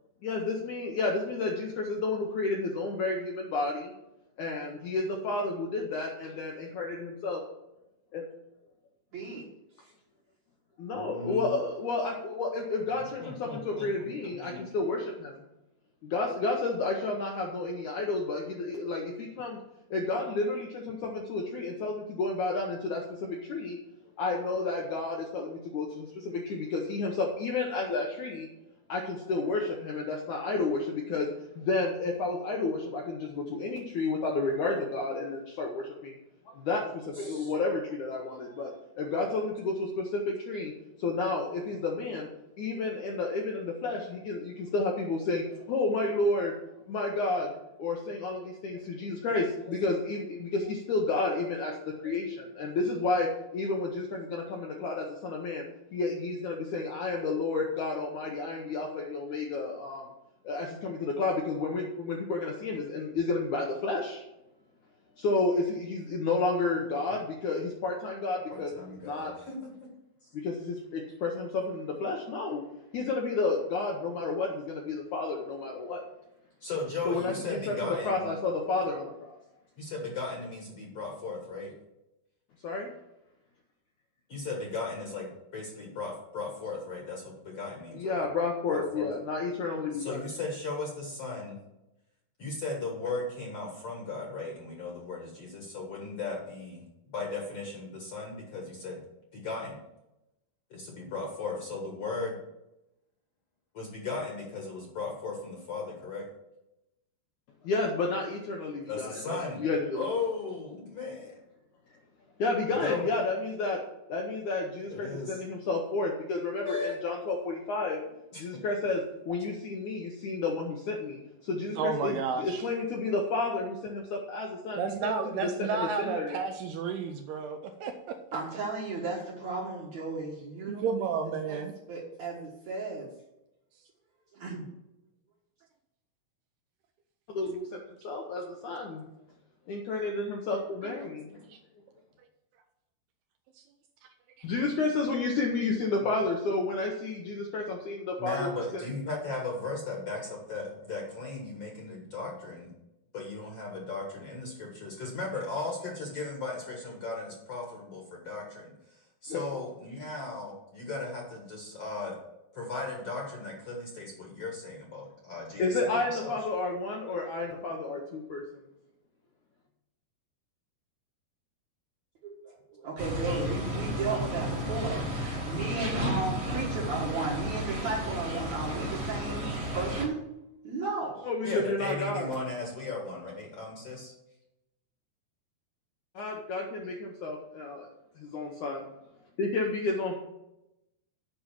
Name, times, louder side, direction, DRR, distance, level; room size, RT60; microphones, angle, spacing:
voice 1, 0.2-3.9 4.4-7.4 8.1-8.2 10.8-15.4 16.0-19.6 19.9-23.8 24.2-28.5 28.9-31.3 31.6-36.2 36.5-40.7 41.0-42.3 42.6-46.5 46.9-55.7 55.9-60.1 60.4-64.2 65.2-69.3 70.3-72.6 72.9-76.0 77.1-79.4 82.6-82.9 87.9-90.2 107.6-110.1 112.4-113.8 114.1-118.0 118.4-126.4 137.3-139.1 139.7-141.4 144.4-148.8 159.3-159.5 165.6-168.6 181.2-182.3 186.2-187.9 188.2-188.9 189.4-190.2, left 3 dB, 75° left, 0 dB, 1.8 m, -31 dB
voice 2, 9.1-9.4 127.3-127.5 128.3-131.1 131.5-131.6 131.9-133.1 134.3-134.7 172.2-180.2 180.6-181.3, right 3 dB, 55° right, -4 dB, 2.4 m, -34 dB
voice 3, 10.9-11.5 12.8-14.1 14.4-14.7 37.2-37.5 68.5-69.7 76.6-78.3 79.8-81.7 84.3-88.2 88.7-89.1 89.9-91.6 92.4-99.0 99.3-99.8 100.7-102.4 103.7-106.3 108.9-109.6 109.9-111.3 112.7-113.0 114.9-115.4 116.6-117.0 118.3-118.4 148.2-152.7 153.1-162.2 162.5-166.4 181.4-184.1, left 3 dB, 55° left, -1 dB, 2.0 m, -37 dB
voice 4, 121.8-122.6 124.8-128.2 130.7-131.7 141.5-141.6 144.4-144.5, right 5 dB, 80° right, 5 dB, 2.6 m, -32 dB
sound 1, 173.0-180.1, equal, 25° right, 1.6 m, -33 dB
8.6 x 5.4 x 7.4 m, 0.90 s
omnidirectional pair, 4.8 m